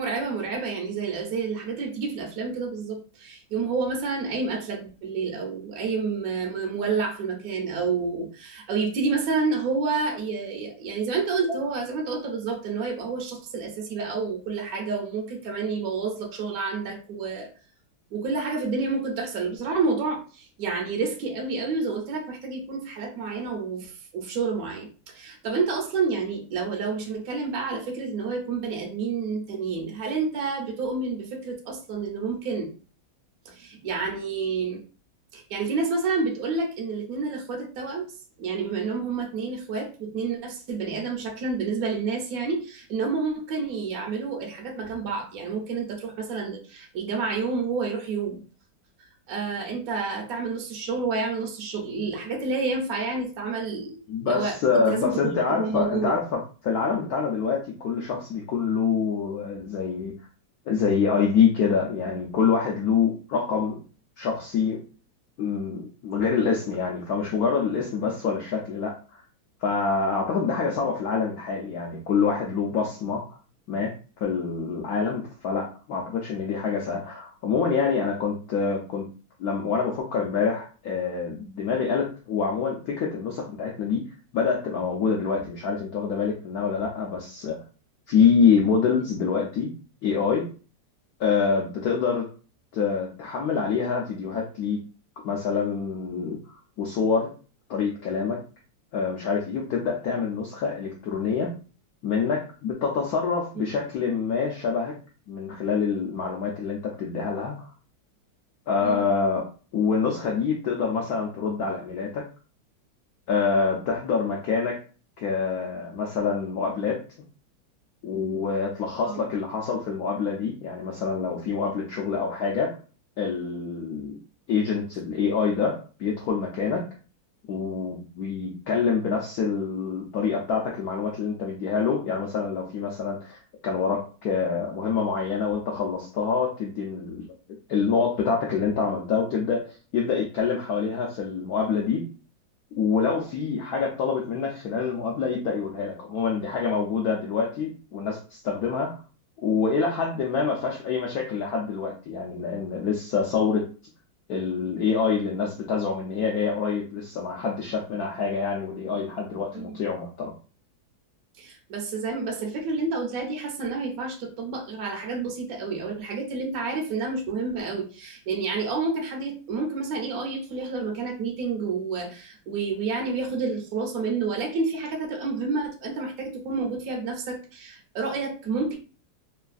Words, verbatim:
مرعبة، مرعبة يعني زي ال زي الحاجات اللي بتيجي في الأفلام كده بالضبط، يقوم هو مثلًا قايم قاتلك بالليل أو قايم م مولّع في المكان أو أو يبتدي مثلًا هو ي ي يعني زي ما أنت قُلت هو زي ما أنت قُلت بالضبط، إن هو يبقى هو الشخص الأساسي بقى وكل حاجة، وممكن كمان يبوّظ لك شغل عندك و وكل حاجة في الدنيا ممكن تحصل. بصراحة الموضوع يعني risky أوي، أوي، وزي ما قُلت لك محتاج يكون في حالات معيّنة وف وفي شغل معيّن. طَب أنت أصلًا يعني لو لو مش هنتكلم بقى على فكرة إن هو يكون بني آدمين تانيين، هل أنت بتؤمن بفكرة أصلًا إن ممكن يعني يعني في ناس مثلًا بتقول لك إن الاتنين الإخوات التوأمس، يعني بما إنهم هُم اتنين إخوات واتنين نفس البني آدم شكلًا بالنسبة للناس يعني، إن هُم ممكن يعملوا الحاجات مكان بعض، يعني ممكن أنت تروح مثلًا الجامعة يوم وهو يروح يوم، آآ أنت تعمل نُص الشغل وهو يعمل نُص الشغل، الحاجات اللي هي ينفع يعني تتعمل اللي هو بس أنت لازم بس انت تكون تكون عارفه انت موجود. عارفه في العالم بتاعنا دلوقتي كل شخص بيكون له زي زي اي دي كده، يعني كل واحد له رقم شخصي، م، غير الاسم يعني، فمش مجرد الاسم بس ولا الشكل، لا. فاعتقد ده حاجه صعبه في العالم الحالي، يعني كل واحد له بصمه ما في العالم، فلا ما اعتقدش ان دي حاجه سهله. عموما يعني انا كنت كنت لما وانا بفكر امبارح، آه، دماغي قالت، وعموما فكره النسخ بتاعتنا دي بدات تبقى موجوده دلوقتي، مش عارف انت واخده بالك منها ولا لا، بس في مودلز دلوقتي اي اي بتقدر ت- تحمل عليها فيديوهات ليك مثلا وصور، طريقة كلامك، آه، مش عارف ايه، وبتبدأ تعمل نسخة إلكترونية منك بتتصرف بشكل ما شبهك من خلال المعلومات اللي انت بتديها لها. إمم. آه، والنسخة دي بتقدر مثلا ترد على إيميلاتك، آه، بتحضر مكانك، آه، مثلا مقابلات، وتلخص آه. لك اللي حصل في المقابلة دي، يعني مثلا لو في مقابلة شغل أو حاجة، الايجنت الاي اي ده بيدخل مكانك وبيتكلم بنفس الطريقة بتاعتك، المعلومات اللي انت مديها له، يعني مثلا لو في مثلا كان وراك آه، مهمة معينة وانت خلصتها، تدي ال- النقط بتاعتك اللي انت عملتها، وتبدأ يبدأ يتكلم حواليها في المقابلة دي، ولو في حاجة اتطلبت منك خلال المقابلة يبدأ يقولها لك. عموما دي حاجة موجودة دلوقتي والناس بتستخدمها، وإلى حد ما ما فيهاش أي مشاكل لحد دلوقتي، يعني لأن لسه ثورة ال إيه آي اللي الناس بتزعم إن هي جاية قريب لسه ما حدش شاف منها حاجة يعني، وال إيه آي لحد دلوقتي إمم. مطيع ومحترم. بس زي ما بس الفكرة اللي أنت قُلتها دي حاسة إنها ما ينفعش تتطبّق غير على حاجات بسيطة أوي، أو الحاجات اللي أنت عارف إنها مش مهمة أوي، لإن يعني آه ممكن حد يت ممكن مثلًا إيه آي يدخل يحضر مكانك meeting و و ويعني وياخد الخلاصة منه، ولكن في حاجات هتبقى مهمة هتبقى أنت محتاج تكون موجود فيها بنفسك، رأيك ممكن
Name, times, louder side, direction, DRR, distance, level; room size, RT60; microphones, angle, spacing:
voice 1, 0.0-17.5 18.1-32.7 33.4-34.8 35.3-38.1 38.4-48.4 49.0-56.1 108.8-109.0 119.0-119.3 159.5-159.8 161.4-178.7, right 4 dB, 60° right, 0 dB, 1.0 m, -29 dB
voice 2, 54.1-60.1 60.7-63.8 64.2-64.8 65.4-69.2 69.6-73.2 73.7-73.9 74.2-79.0 79.4-84.0 84.3-87.6 88.1-89.7 90.0-90.5 91.2-92.3 92.7-94.8 95.2-97.3 97.7-98.4 98.9-101.5 102.0-104.9 105.3-107.7 108.7-109.5 109.7-112.3 113.3-114.8 115.2-117.0 118.0-122.8 123.2-124.2 124.5-126.9 127.5-137.2 137.7-142.0 142.8-149.0 149.4-153.7 154.3-160.3, left 5 dB, 80° left, -1 dB, 0.8 m, -26 dB
3.2 x 2.3 x 2.4 m, 0.36 s
omnidirectional pair, 2.1 m